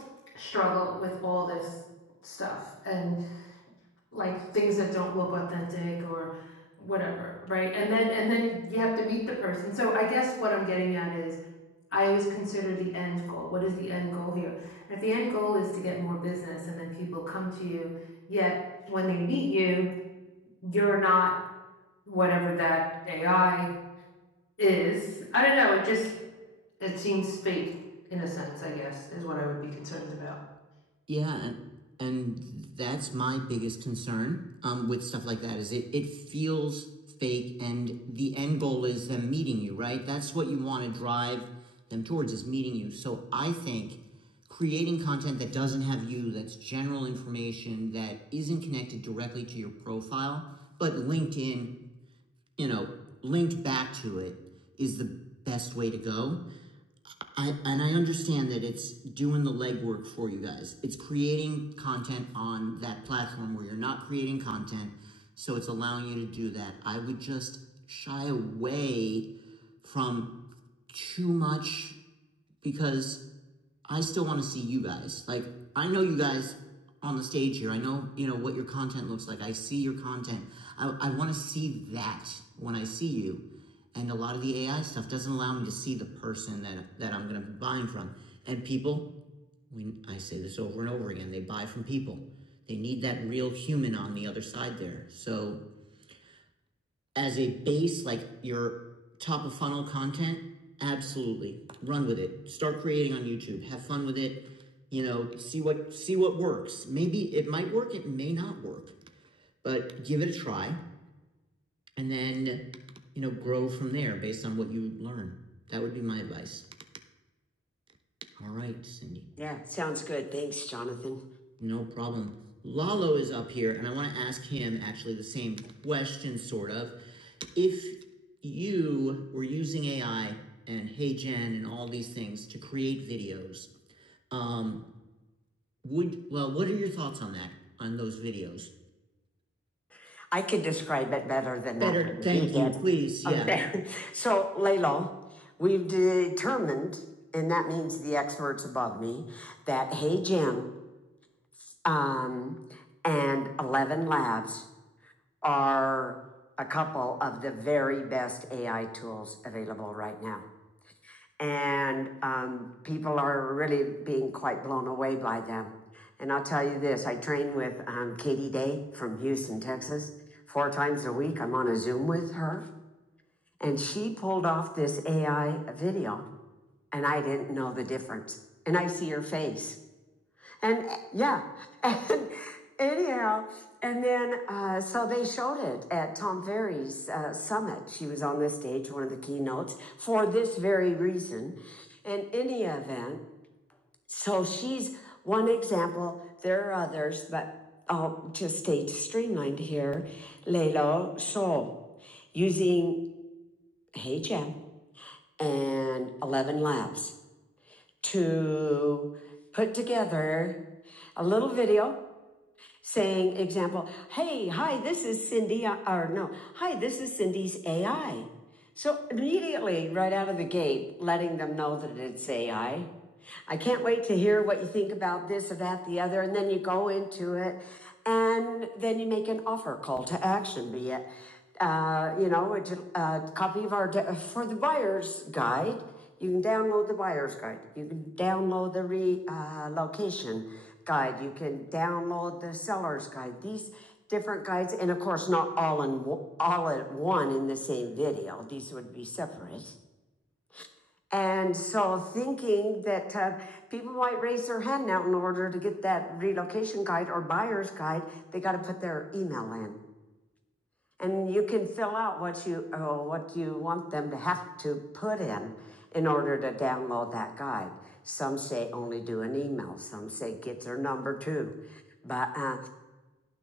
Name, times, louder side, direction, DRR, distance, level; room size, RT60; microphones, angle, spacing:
voice 1, 0.3-1.7 2.2-2.6 2.8-3.4 4.1-6.3 6.8-11.3 11.9-17.9 18.3-18.6 18.9-19.9 20.6-21.3 22.1-23.7 24.6-26.1 26.8-27.6 28.1-30.3, left 1 dB, 85° left, -7 dB, 3.0 m, -28 dB
voice 2, 31.1-31.6 32.0-36.9 37.2-41.5 41.9-44.0 44.5-50.4 50.8-51.7 52.6-52.9 53.2-54.4 54.8-55.2 55.5-56.6 57.0-67.5 67.9-69.3 69.8-70.3 70.9-71.9 72.6-73.2 73.9-75.5 75.7-76.5 77.0-83.4 83.9-88.1 88.4-89.1 89.7-92.2 92.7-95.6 96.1-96.4 97.1-98.8 99.2-100.4 100.8-104.5 104.9-108.8 109.6-110.8 112.0-112.6 113.2-115.3 115.7-116.6 118.4-119.2 121.6-122.4 122.6-128.0 128.4-133.7 134.0-134.8 135.8-137.5 137.8-138.7 141.8-143.5, right 2 dB, 25° right, 9 dB, 0.8 m, -32 dB
voice 3, 119.4-121.2 140.0-141.9 142.3-142.7 143.2-147.0 147.3-150.7 151.8-154.6 155.4-156.2 156.6-160.4 161.0-170.1 170.5-172.6 173.6-176.3 176.9-178.4 178.7-179.8 180.4-193.2 194.1-196.2 196.4-197.5 197.9-201.7 202.0-203.0 203.9-204.5 205.0-207.1 207.7-209.1 209.5-210.5 210.9-211.9 212.6-218.3 218.8-222.9 223.2-235.8 236.2-249.7 250.5-250.7 251.1-259.8 261.0-267.7 268.0-272.7, equal, 5° left, 7 dB, 0.9 m, -30 dB
18.0 x 6.1 x 3.5 m, 1.1 s
head